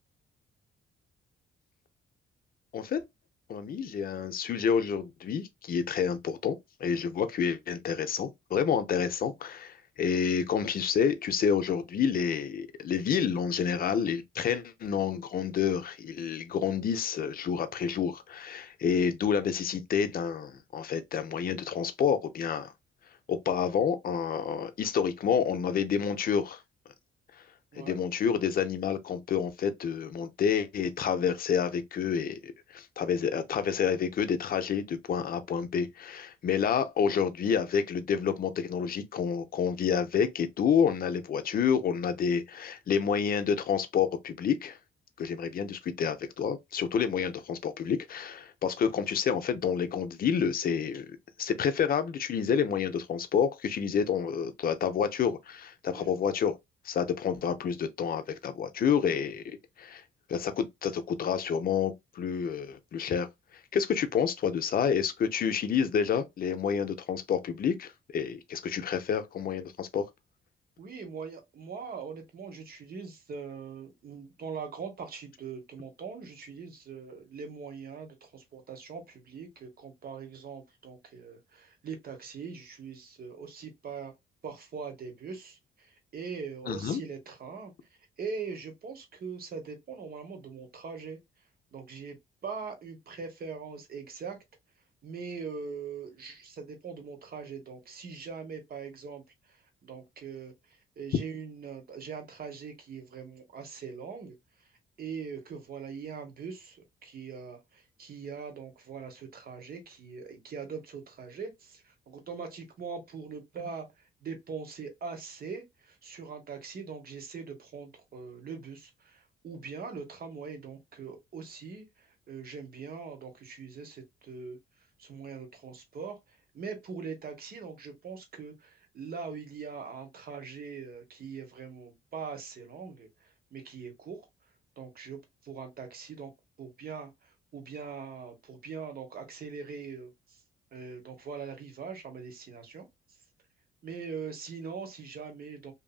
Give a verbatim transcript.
En fait, mon ami, j'ai un sujet aujourd'hui qui est très important et je vois qu'il est intéressant, vraiment intéressant. Et comme tu sais, tu sais aujourd'hui, les, les villes en général, ils prennent en grandeur, ils grandissent jour après jour. Et d'où la nécessité d'un, en fait, d'un moyen de transport. Ou bien, auparavant, euh, historiquement, on avait des montures et des Ouais. montures, des animaux qu'on peut en fait euh, monter et traverser avec eux et traverser, euh, traverser avec eux des trajets de point A à point B. Mais là, aujourd'hui, avec le développement technologique qu'on qu'on vit avec et tout, on a les voitures, on a des, les moyens de transport public que j'aimerais bien discuter avec toi, surtout les moyens de transport public. Parce que, comme tu sais, en fait, dans les grandes villes, c'est, c'est préférable d'utiliser les moyens de transport qu'utiliser ton, euh, ta, ta voiture, ta propre voiture. Ça te prendra plus de temps avec ta voiture et ça coûte, ça te coûtera sûrement plus, euh, plus cher. Qu'est-ce que tu penses, toi, de ça? Est-ce que tu utilises déjà les moyens de transport public? Et qu'est-ce que tu préfères comme moyen de transport? Oui, moi, y a- moi honnêtement, j'utilise euh, dans la grande partie de, de mon temps, j'utilise euh, les moyens de transportation publique, euh, comme par exemple donc, euh, les taxis. J'utilise euh, aussi par, parfois des bus et euh, aussi Mhm. les trains. Et je pense que ça dépend normalement de mon trajet. Donc, j'ai pas une préférence exacte, mais euh, je- ça dépend de mon trajet. Donc, si jamais, par exemple, donc, euh, et J'ai une, j'ai un trajet qui est vraiment assez long et euh, que voilà, il y a un bus qui a, qui a donc voilà ce trajet, qui, qui adopte ce trajet. Donc automatiquement, pour ne pas dépenser assez sur un taxi, donc j'essaie de prendre euh, le bus ou bien le tramway. Donc euh, aussi, euh, j'aime bien donc utiliser cette, euh, ce moyen de transport. Mais pour les taxis, donc je pense que là où il y a un trajet euh, qui est vraiment pas assez long, mais qui est court, donc j'opte pour un taxi, donc pour bien, ou bien, pour bien donc accélérer euh, euh, donc voilà l'arrivage à ma destination. Mais euh, sinon, si jamais donc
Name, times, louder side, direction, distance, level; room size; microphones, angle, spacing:
voice 1, 3.5-22.7 23.3-26.6 27.8-44.8 45.2-51.1 51.4-56.5 56.8-60.0 60.3-63.3 63.7-70.1 86.7-87.0, left 7 dB, 50° left, 0.6 m, -29 dB
voice 2, 55.9-56.2 70.8-84.1 84.4-87.7 88.2-91.2 91.7-92.2 92.4-94.4 95.0-104.4 105.0-124.6 125.0-134.2 134.8-136.3 136.6-140.4 140.7-142.9 143.8-145.7, right 5 dB, 50° right, 1.1 m, -42 dB
2.7 x 2.5 x 2.3 m
cardioid pair, 90°, 20 cm